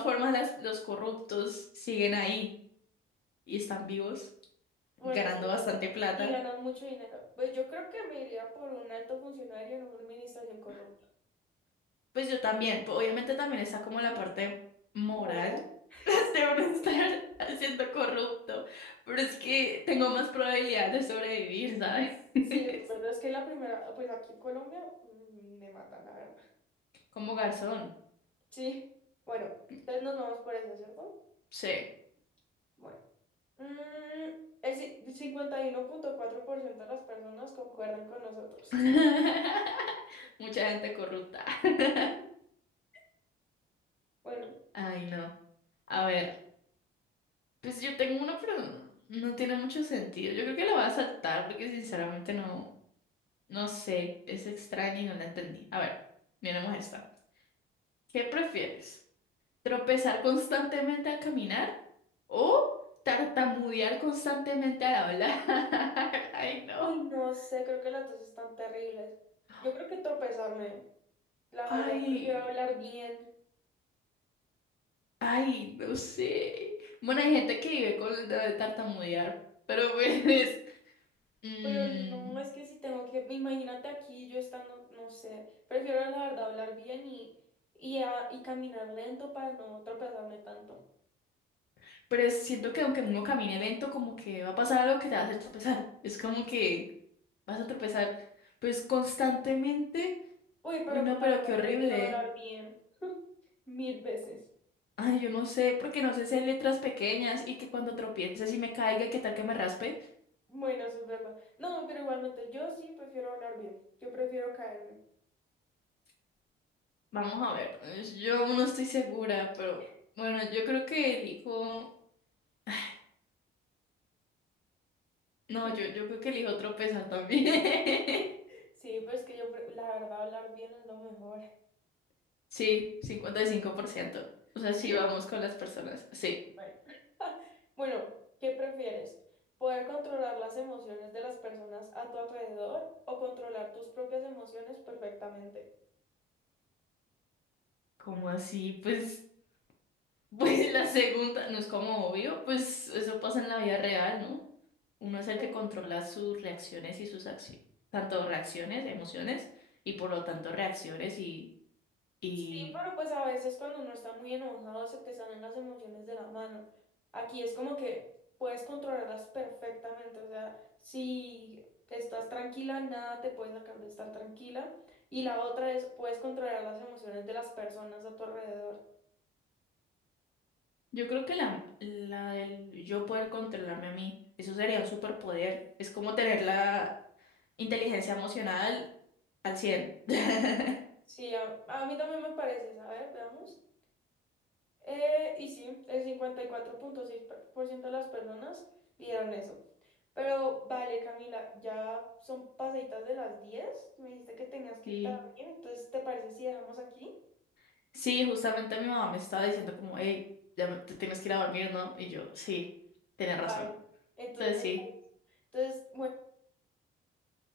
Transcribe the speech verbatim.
formas las, los corruptos siguen ahí y están vivos, bueno, ganando bastante plata. Y ganan mucho dinero. Pues yo creo que me iría por un alto funcionario en una administración corrupta. Pues yo también, obviamente también está como la parte moral de uno estar siendo corrupto, pero es que tengo más probabilidad de sobrevivir, ¿sabes? Sí, pero es que la primera, pues aquí en Colombia me matan, la verdad. Como garzón. Sí, bueno, entonces nos vamos por eso, ¿cierto? Sí. Bueno, mm, el cincuenta y uno punto cuatro por ciento de las personas concuerdan con nosotros. Mucha gente corrupta. Bueno. Ay, no. A ver. Pues yo tengo uno, pero no tiene mucho sentido. Yo creo que lo voy a saltar porque sinceramente no. No sé. Es extraño y no la entendí. A ver, miremos esta. ¿Qué prefieres? ¿Tropezar constantemente al caminar? ¿O tartamudear constantemente al hablar? Ay, no. Ay, no sé, creo que las dos están terribles. Yo creo que tropezarme. La verdad, Ay. quiero hablar bien. Ay, no sé. Bueno, hay gente que vive con el de tartamudear, pero pues. Pero no, es que si tengo que. Imagínate aquí yo estando, no sé. Prefiero la verdad hablar bien y, y, a- y caminar lento para no tropezarme tanto. Pero siento que aunque uno camine lento, como que va a pasar algo que te va a hacer tropezar. Es como que vas a tropezar, pues constantemente. Uy, Uy, pero no, pero qué prefiero horrible. hablar bien. Mil veces. Ay, yo no sé, porque no sé si hay letras pequeñas y que cuando tropieces y me caiga, ¿qué tal que me raspe? Bueno, eso es verdad. No, pero igualmente yo sí prefiero hablar bien. Yo prefiero caerme. Vamos a ver, pues, yo no estoy segura, pero bueno, yo creo que elijo. No, yo, yo creo que elijo tropezar también. Sí, pues que yo, pre- la verdad, hablar bien es lo mejor. Sí, cincuenta y cinco por ciento. O sea, sí ¿Sí? vamos con las personas. Sí. Bueno. Bueno, ¿qué prefieres? ¿Poder controlar las emociones de las personas a tu alrededor o controlar tus propias emociones perfectamente? ¿Cómo así? Pues, pues la segunda, no es como obvio, pues eso pasa en la vida real, ¿no? Uno es el que Bueno, controla sus reacciones y sus acciones, tanto reacciones, emociones, y por lo tanto reacciones y, sí, y pero pues a veces cuando uno está muy enojado se te salen las emociones de la mano. Aquí es como que puedes controlarlas perfectamente. O sea, si estás tranquila, nada te puede sacar de estar tranquila. Y la otra es, puedes controlar las emociones de las personas a tu alrededor. yo creo que la, la del yo poder controlarme a mí, eso sería un superpoder. Es como tener la inteligencia emocional al cien. Sí, a, a mí también me parece, ¿sabes? Veamos. Eh, y sí, el cincuenta y cuatro punto seis por ciento de las personas vieron eso. Pero vale, Camila, ya son pasaditas de las diez. Me dijiste que tenías que irte a Sí. dormir, entonces ¿te parece si dejamos aquí? Sí, justamente mi mamá me estaba diciendo como, hey, ya me- te tienes que ir a dormir, ¿no? Y yo, sí, tienes Vale, razón. Entonces entonces, sí. entonces, bueno.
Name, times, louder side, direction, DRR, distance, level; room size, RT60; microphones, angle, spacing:
voice 1, 0.0-2.5 3.5-4.3 5.1-6.3 10.7-10.8 12.1-14.5 14.9-15.6 16.1-22.1 22.5-22.6 27.2-27.9 31.5-31.8 38.7-42.1 44.7-45.3 45.9-46.3 47.6-52.6 53.5-55.9 56.4-57.0 58.1-59.0 59.6-61.7 62.3-62.6 63.1-66.9 69.5-69.6 71.7-72.3 75.2-79.3 79.7-80.8 81.4-82.4 91.8-96.8 97.5-98.1 98.6-100.1 100.9-102.1 105.0-109.9 117.1-119.9 120.2-121.9 122.7-123.0 125.5-128.2 132.5-134.3 134.6-136.3 148.0-149.2 150.3-154.4 155.0-157.5 157.9-159.4 159.9-161.5 162.2-162.7 180.9-184.1 184.4-186.9 187.6-188.8 189.4-190.8 204.9-205.1 207.9-210.2 210.6-212.6 213.2-213.7 214.4-214.8, left 5 dB, 55° left, 2 dB, 0.4 m, -32 dB
voice 2, 5.0-5.8 6.2-10.9 15.1-15.7 15.9-16.1 17.0-17.1 22.5-26.5 28.5-28.8 29.3-29.5 29.9-31.1 32.8-32.9 33.6-34.3 34.6-38.7 44.2-44.5 66.8-69.1 69.6-70.8 71.5-73.3 81.6-85.4 85.7-87.3 87.8-90.8 100.6-102.7 103.0-103.2 103.7-104.4 110.5-113.8 114.0-114.9 119.8-119.9 125.6-125.7 128.1-131.5 134.8-135.0 136.6-138.1 138.4-139.1 139.6-145.6 155.4-155.6 162.5-166.6 167.1-168.0 168.4-170.6 170.8-171.6 171.9-174.7 175.1-178.8 191.1-193.5 194.8-198.6 199.0-199.6 200.2-207.1 213.4-213.8 214.2-214.9 215.5-216.1, left 2 dB, 5° left, -3 dB, 1.0 m, -38 dB
2.5 x 2.3 x 2.3 m, 0.63 s
cardioid pair, 90°, 20 cm